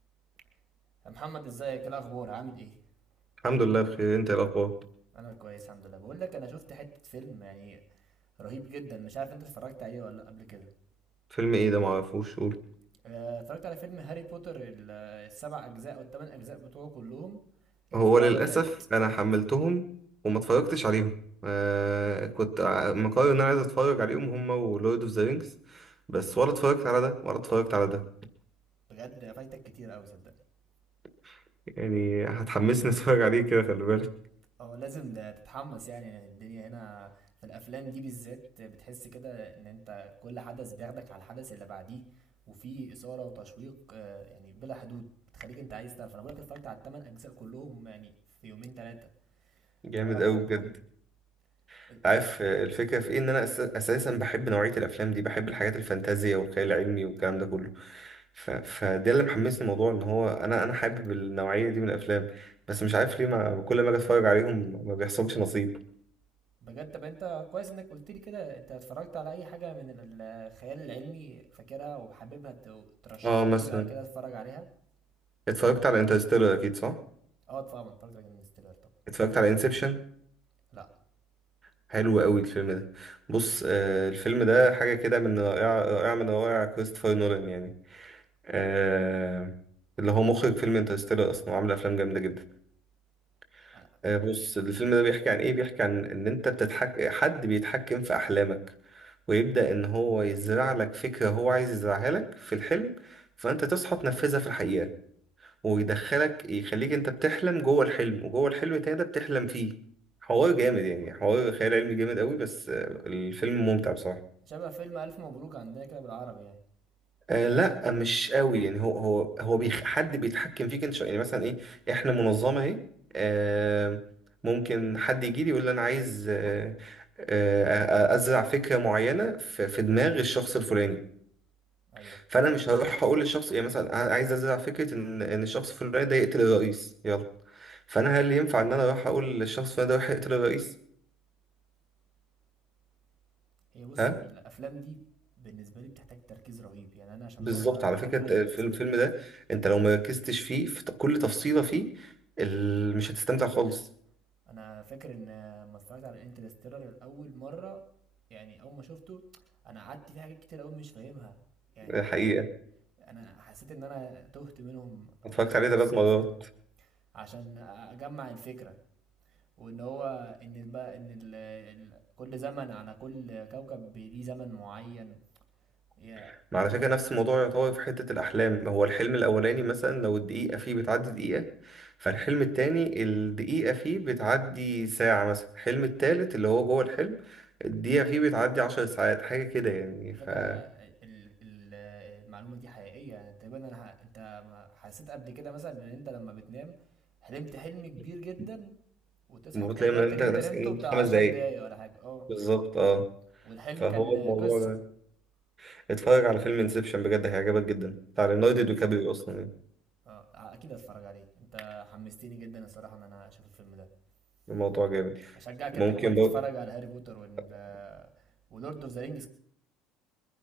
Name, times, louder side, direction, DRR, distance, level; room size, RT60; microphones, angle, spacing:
voice 1, 1.0-2.7 5.1-7.8 8.4-10.7 13.0-17.4 17.9-18.6 28.9-30.3 34.6-42.0 42.5-45.0 45.3-48.1 48.4-49.1 50.0-50.8 51.9-52.0 66.6-74.7 77.5-78.7 80.7-80.9 93.7-93.9 114.5-116.6 131.9-132.2 143.7-145.0 145.4-148.3 154.5-157.8 158.3-159.2 159.6-161.4 161.8-162.2 163.0-166.3 166.8-166.9 167.1-168.7 169.6-175.2 176.0-176.4 190.2-196.7 197.2-198.8 199.3-202.3 203.4-204.7 208.4-208.5 210.1-213.9 215.4-219.3, right 6 dB, 50° right, 7 dB, 2.6 m, -42 dB
voice 2, 3.4-4.7 11.3-12.5 17.9-19.9 20.2-21.1 21.4-28.0 31.3-31.4 31.8-34.1 49.8-50.7 51.7-65.7 73.2-73.9 75.5-77.0 79.1-80.0 81.9-89.5 90.0-92.4 93.6-98.6 98.9-104.9 105.6-109.7 110.2-114.2 117.3-122.8 123.1-124.0 124.4-131.0 132.0-137.2 137.5-140.7 144.0-144.2 147.4-152.1 152.4-153.9 161.9-162.5 165.2-166.3 176.2-190.6 199.5-201.3 202.3-203.1 203.8-204.8 205.6-209.5 214.5-215.3 215.8-216.3, right 4 dB, 25° right, 9 dB, 2.1 m, -27 dB
21.0 x 10.5 x 5.7 m, 0.64 s
supercardioid pair, 105°, 0 cm